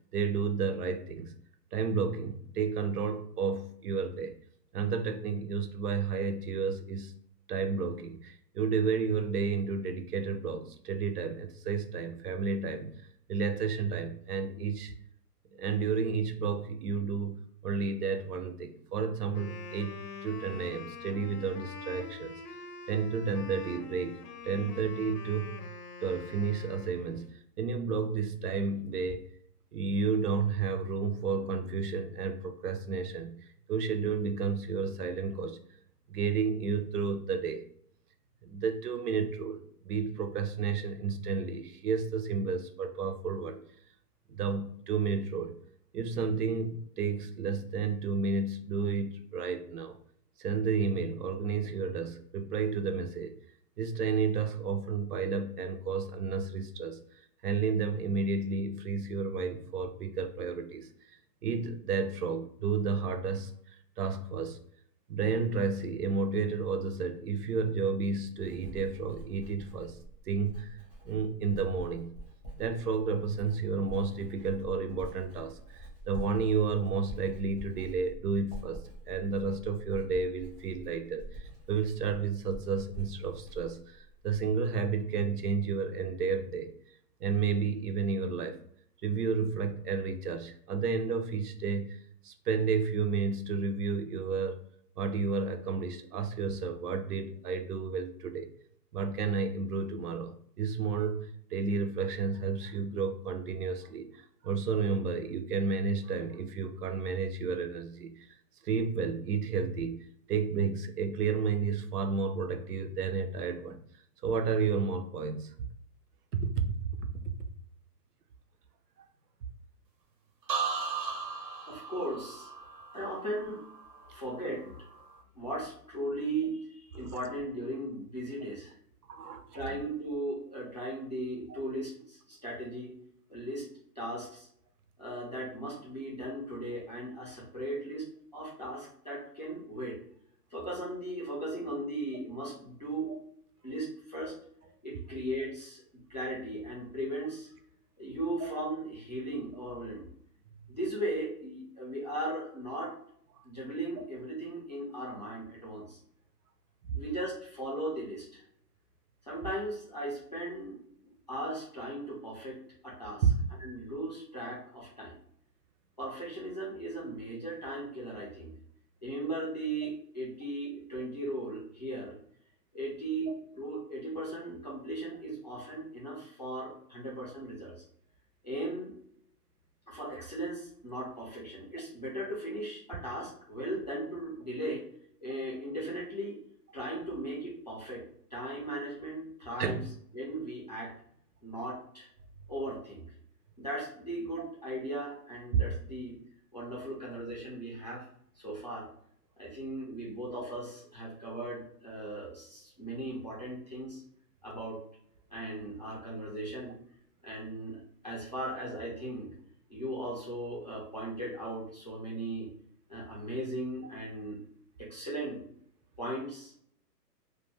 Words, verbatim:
they do the right things. Time blocking, take control of your day. Another technique used by high achievers is time blocking. You divide your day into dedicated blocks: study time, exercise time, family time, relaxation time, and each and during each block you do only that one thing. For example, eight to ten a m study without distractions, ten to ten thirty break, ten thirty to twelve finish assignments. When you block this time way, you don't have room for confusion and procrastination. Your schedule becomes your silent coach, guiding you through the day. The two minute rule: beat procrastination instantly. Here's the simplest but powerful one: the two minute rule. If something takes less than two minutes, do it right now. Send the email, organize your desk, reply to the message. These tiny tasks often pile up and cause unnecessary stress. Handling them immediately frees your mind for bigger priorities. Eat that frog, do the hardest task first. Brian Tracy, a motivated author, said, if your job is to eat a frog, eat it first. Think mm, in the morning. That frog represents your most difficult or important task. The one you are most likely to delay, do it first, and the rest of your day will feel lighter. You will start with success instead of stress. The single habit can change your entire day and maybe even your life. Review, reflect, and recharge. At the end of each day, spend a few minutes to review your what you are accomplished. Ask yourself, what did I do well today? What can I improve tomorrow? These small daily reflections helps you grow continuously. Also remember, you can manage time if you can't manage your energy. Sleep well, eat healthy, take breaks. A clear mind is far more productive than a tired one. So, what are your more points? Of course, I often forget what's truly important during busy days. Trying to uh, trying the to list strategy, list tasks uh, that must be done today, and a separate list of tasks that can wait. Focus on the focusing on the must do list first. It creates clarity and prevents you from healing overwhelmed. This way, y- we are not juggling everything in our mind at once. We just follow the list. Sometimes I spend hours trying to perfect a task and lose track of time. Perfectionism is a major time killer, I think. Remember the eighty twenty rule here. eighty rule eighty percent completion is often enough for one hundred percent results. Aim for excellence, not perfection. It's better to finish a task well than to delay uh, indefinitely trying to make it perfect. Time management thrives when we act, not overthink. That's the good idea, and that's the wonderful conversation we have so far. I think we both of us have covered uh, s- many important things about and our conversation. And as far as I think, you also uh, pointed out so many uh, amazing and excellent points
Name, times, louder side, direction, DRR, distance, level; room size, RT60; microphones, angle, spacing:
voice 1, 0.1-1.3 1.7-4.4 4.7-7.1 7.5-12.9 13.3-14.9 15.5-22.4 22.9-25.6 26.0-29.2 29.7-33.3 33.7-35.6 36.1-37.7 38.4-43.6 44.3-45.5 45.9-50.0 50.4-53.4 53.8-57.0 57.4-60.9 61.4-64.6 65.1-70.0 70.3-72.1 72.6-86.7 87.2-88.6 89.0-92.0 92.2-94.6 95.0-98.5 98.9-108.3 108.6-113.8 114.2-115.5 116.3-116.9 129.1-129.8 131.5-131.6 143.1-143.2 156.9-157.0 163.2-163.3 189.6-189.9, right 5 dB, 70° right, 8 dB, 0.5 m, -31 dB
Wind instrument woodwind instrument, 19.2-27.4, left 4 dB, 70° left, 0.6 m, -45 dB
Writing, 68.2-84.7 85.0-85.4, right 1 dB, 20° right, 0.6 m, -46 dB
sound 1, 120.5-124.3 124.7-125.2, right 5 dB, 90° right, 0.8 m, -37 dB
voice 2, 121.7-122.5 122.9-123.6 124.1-124.6 125.3-128.8 129.5-132.9 133.3-133.7 134.0-134.5 135.0-138.1 138.3-140.0 140.5-143.1 143.6-144.3 144.8-145.8 146.1-147.5 148.0-150.1 150.7-152.9 153.4-156.0 156.9-158.4 159.2-163.2 163.6-165.1 166.0-168.5 169.0-172.2 172.7-177.7 178.4-178.9 179.9-184.8 185.2-186.4 186.7-188.0 188.3-189.8 190.1-190.9 191.4-192.1 192.5-193.0 193.6-196.2 196.5-198.1 198.4-198.9 199.4-204.0 204.4-204.8 205.3-206.8 207.2-209.3 209.7-212.5 212.9-214.4 214.8-215.4 216.0-216.6, right 1 dB, 30° left, -6 dB, 0.4 m, -37 dB
2.3 x 2.2 x 3.1 m, 0.65 s
hypercardioid pair, 170°, 49 cm